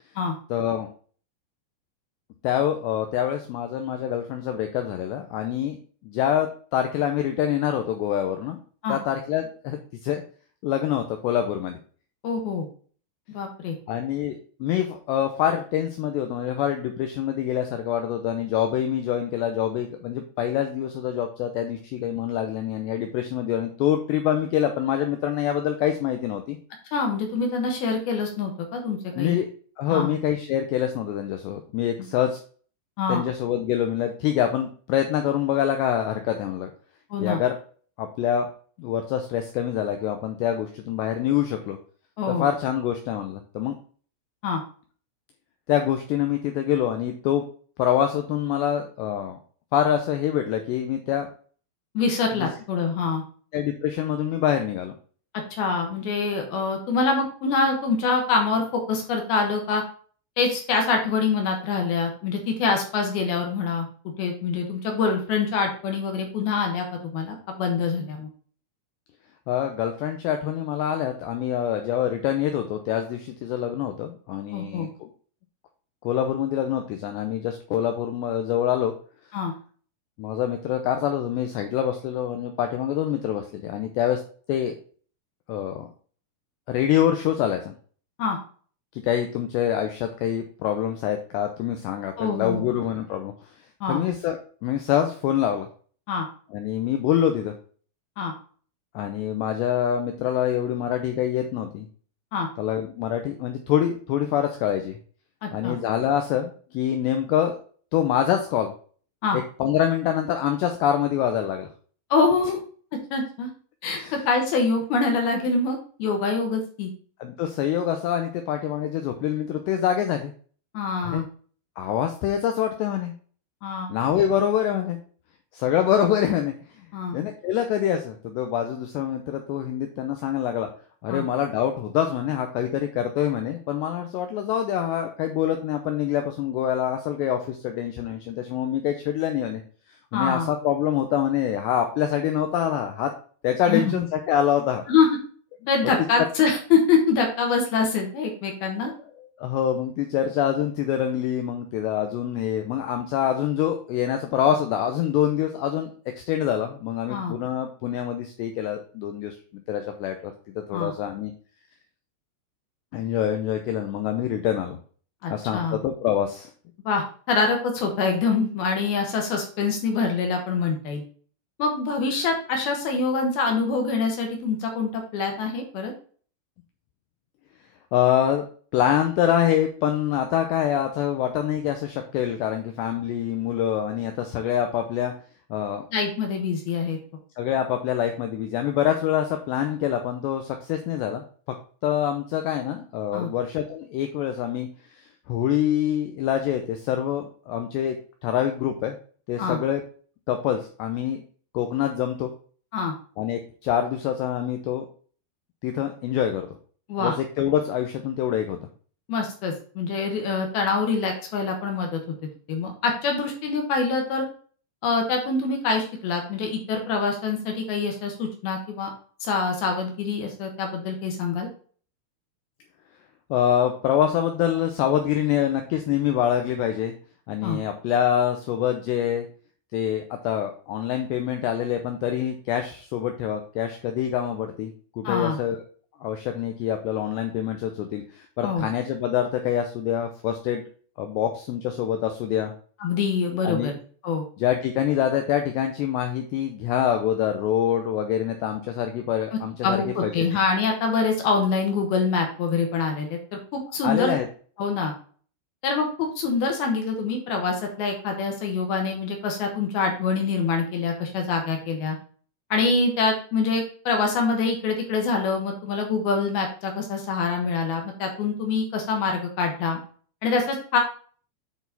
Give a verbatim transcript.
हां. तर त्या अ, त्यावेळेस माझं आणि माझ्या गर्लफ्रेंडचा ब्रेकअप झालेला आणि ज्या तारखेला आम्ही रिटर्न येणार होतो गोव्यावरून, त्या हां. तारखेला तिचं लग्न होतं कोल्हापूरमध्ये. ओहो! बापरे! आणि मी अ, फार टेन्समध्ये होतो. म्हणजे फार डिप्रेशनमध्ये गेल्यासारखं वाटत होतं आणि जॉबही मी जॉइन केला. जॉबही म्हणजे पहिलाच दिवस होता जॉबचा. त्या दिवशी काही मन लागलं नाही आणि या डिप्रेशनमध्ये आणि तो ट्रिप आम्ही केला. पण माझ्या मित्रांना याबद्दल काहीच माहिती नव्हती. अच्छा, म्हणजे तुम्ही त्यांना शेअर केलंच नव्हतं का तुमचे मी काही? हो, हां. मी काही शेअर केलंच नव्हतं त्यांच्यासोबत. मी एक सहज हां. त्यांच्यासोबत गेलो. म्हणलं, "ठीक आहे, आपण प्रयत्न करून बघायला काय हरकत आहे?" म्हणलं, हो की ना. अगर आपल्या वरचा स्ट्रेस कमी झाला किंवा आपण त्या गोष्टीतून बाहेर निघू शकलो, तर हो. फार छान गोष्ट आहे म्हणलं. तर मग हां. त्या गोष्टीनं मी तिथं गेलो आणि तो प्रवासातून मला अ, फार असं हे भेटलं, की मी त्या विसरलात जसं थोडं. हां. त्या डिप्रेशनमधून मी बाहेर निघालो. अच्छा, म्हणजे अ, तुम्हाला मग पुन्हा तुमच्या कामावर फोकस करता आलं का? तेच त्याच आठवणी मनात राहिल्या? म्हणजे तिथे आसपास गेल्यावर म्हणा, कुठे म्हणजे तुमच्या गर्लफ्रेंडच्या आठवणी वगैरे पुन्हा आल्या का तुम्हाला? का बंद झाल्या मग? अ, गर्लफ्रेंडच्या आठवणी मला आल्यात. आम्ही अ, जेव्हा रिटर्न येत होतो, त्याच दिवशी तिचं लग्न होतं हो, आणि हो. को कोल्हापूरमध्ये लग्न होतं तिचं आणि आम्ही जस्ट कोल्हापूर म जवळ आलो. हां. माझा मित्र कार चालवत होता. मी साईडला बसलेलो आणि पाठीमागे दोन मित्र बसलेले आणि त्यावेळेस ते अ, रेडिओवर शो चालायचा. हां. की काही तुमच्या आयुष्यात काही प्रॉब्लेम्स आहेत का? तुम्ही सांगा. तर हो, हो, लव्ह हो. गुरू म्हणून प्रॉब्लेम. तर हां, मी स मी सहज फोन लावला हां, आणि मी बोललो तिथं हां, आणि माझ्या मित्राला एवढी मराठी काही येत नव्हती. हां. त्याला मराठी म्हणजे थोडी थोडीफारच कळायची आणि अच्छा. झालं असं, की नेमकं तो माझाच कॉल हां. एक पंधरा मिनिटानंतर आमच्याच कारमध्ये वाजायला लागला. ओह! अच्छा, अच्छा. काय संयोग म्हणायला लागेल मग? योगायोगच की. आणि तो संयोग असा आणि ते पाठीमागे जे झोपलेले मित्र ते जागे झाले. "अरे, हां, आवाज तर याचाच वाटतोय" म्हणे. हां, नावही बरोबर आहे म्हणे. सगळं बरोबर आहे म्हणे. हां, यानं केलं कधी असं? तर तो बाजू दुसरा मित्र तो हिंदीत त्यांना सांगायला लागला, "अरे, हां. मला डाउट होताच म्हणे हा काहीतरी करतोय म्हणे, पण मला असं वाटलं जाऊ द्या हा काही बोलत नाही. आपण निघाल्यापासून गोव्याला असेल काही ऑफिसचं टेन्शन-वेन्शन त्याच्यामुळे मी काही चिडलं नाही" म्हणे. म्हणे हां. "असा प्रॉब्लेम होता म्हणे, हा आपल्यासाठी नव्हता आला. हा त्याच्या टेन्शनसाठी आला होता." तर मग ती चर्चा धक्काच धक्का बसला असेल ना एकमेकांना? हो, मग ती चर्चा अजून तिथं रंगली. मग तिथं अजून हे, मग आमचा अजून जो येण्याचा प्रवास होता, अजून दोन दिवस अजून एक्सटेंड झाला. मग आम्ही हां, पुन्हा पुण्यामध्ये स्टे केला दोन दिवस मित्राच्या फ्लॅटवर. तिथं हां. थोडंसं आम्ही एन्जॉय, एन्जॉय केलं आणि मग आम्ही रिटर्न आलो. असा अच्छा. आमचा तो प्रवास. वाह! थरारकच होता एकदम आणि असा सस्पेन्सनी भरलेला पण म्हणता येईल. मग भविष्यात अशा संयोगांचा अनुभव घेण्यासाठी तुमचा कोणता प्लॅन आहे परत? अ, प्लॅन तर आहे, पण आता काय आहे, आता वाटत नाही की असं शक्य होईल. कारण की फॅमिली, मुलं आणि आता सगळे आपापल्या अ, लाईफमध्ये बिझी आहेत. हो. सगळे आपापल्या लाईफमध्ये बिझी. आम्ही बऱ्याच वेळा असा प्लॅन केला, पण तो सक्सेस नाही झाला. फक्त आमचं काय आहे ना, अ, हां, वर्षातून एक वेळेस आम्ही होळीला जे आहे ते सर्व आमचे एक ठराविक ग्रुप आहे. ते हां, सगळे कपल्स आम्ही कोकणात जमतो हां. आणि एक चार दिवसाचा आम्ही तो तिथं एन्जॉय करतो. वाह! बस एक तेवढंच आयुष्यातून तेवढं एक होतं. मस्तच. म्हणजे रि अ, तणाव रिलॅक्स व्हायला पण मदत होते तिथे. मग आजच्या दृष्टीने पाहिलं तर अ, त्यातून तुम्ही काय शिकलात? म्हणजे इतर प्रवाशांसाठी काही अशा सूचना किंवा सा सावधगिरी असं त्याबद्दल काही सांगाल? अ, प्रवासाबद्दल सावधगिरी ने नक्कीच नेहमी बाळगली पाहिजे हां, आणि आपल्यासोबत जे आहे ते आता ऑनलाईन पेमेंट आलेलं आहे, पण तरीही कॅश सोबत ठेवा. कॅश कधीही कामा पडते. कुठेही हां. असं आवश्यक नाही, की आपल्याला ऑनलाईन पेमेंट्सच होतील. परत हो. खाण्याचे पदार्थ काही असू द्या, फर्स्ट एड बॉक्स तुमच्यासोबत असू द्या अगदी आणि बरोबर. हो. ज्या ठिकाणी जाताय त्या ठिकाणची माहिती घ्या अगोदर. रोड वगैरे नाही तर आमच्यासारखी पर मग आमच्यासारखी अमुक होते. फजिती हां आणि आता बरेच ऑनलाईन Google मॅप वगैरे पण आलेले आहेत. तर खूप सुंदर आलेल्या आहेत. हो ना. तर मग खूप सुंदर सांगितलं तुम्ही प्रवासातल्या एखाद्या संयोगाने म्हणजे कशा तुमच्या आठवणी निर्माण केल्या, कशा जाग्या केल्या आणि त्यात म्हणजे प्रवासामध्ये इकडे-तिकडे झालं, मग तुम्हाला Google मॅपचा कसा सहारा मिळाला, मग त्यातून तुम्ही कसा मार्ग काढला आणि त्याचा छान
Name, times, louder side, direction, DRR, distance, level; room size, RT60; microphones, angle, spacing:
voice 1, 0.5-0.9 2.4-5.8 6.1-8.6 8.9-10.2 10.6-11.8 13.9-26.6 29.2-29.5 29.8-32.4 33.1-36.7 37.2-37.6 38.0-38.5 38.8-41.8 42.3-43.8 45.7-47.5 47.8-49.4 49.7-51.3 52.3-52.5 53.5-54.9 69.5-75.1 76.0-78.9 80.2-84.2 84.5-84.8 85.5-85.9 86.7-87.7 89.0-93.3 93.9-95.7 96.5-97.5 99.0-101.9 102.6-105.0 105.5-107.6 107.9-108.7 109.3-111.7 114.0-114.2 117.2-120.3 121.0-121.2 121.8-123.1 123.9-125.0 125.5-126.8 127.1-130.7 131.0-139.6 140.1-143.1 143.4-144.8 148.9-149.0 149.2-159.4 159.7-161.3 162.9-164.8 165.3-166.5 177.9-178.5 178.7-185.1 185.5-185.9 187.4-191.2 191.8-194.7 195.3-198.0 198.2-199.0 199.3-199.8 200.3-201.2 201.5-202.3 203.2-204.9 205.6-206.5 207.0-208.7 223.3-226.9 227.3-229.3 229.7-235.6 236.0-240.6 241.0-242.5 243.4-243.7 244.4-250.2 253.8-254.3, left 10 dB, 85° left, 5 dB, 2.4 m, -25 dB
voice 2, 12.2-12.7 13.3-13.8 26.9-29.4 29.9-30.1 33.0-33.2 37.1-37.4 42.2-42.5 44.4-44.6 51.9-53.2 55.5-59.8 60.4-63.9 64.2-68.3 74.5-74.9 79.3-79.5 88.2-88.4 92.2-92.6 93.8-94.0 96.1-96.3 98.2-98.3 102.3-102.5 105.4-105.8 109.2-109.4 112.1-112.6 113.1-113.5 113.8-116.9 120.7-121.3 123.6-123.9 126.9-127.2 131.1-131.2 140.1-140.5 143.7-143.8 144.9-145.1 145.7-148.9 157.1-157.3 160.7-160.9 165.2-165.8 166.8-171.0 171.6-175.9 185.9-187.0 193.1-193.3 199.4-199.6 202.7-202.9 206.9-207.1 209.1-214.3 214.8-218.9 219.2-221.5 227.4-227.6 235.0-235.4 238.4-238.7 242.8-243.8 244.0-244.3 249.6-254.1 254.6-254.9 255.6-262.0 262.5-269.8 270.2-270.8, left 4 dB, 70° left, 3 dB, 2.5 m, -25 dB
9.4 x 4.1 x 4.0 m, 0.43 s
omnidirectional pair, 5.8 m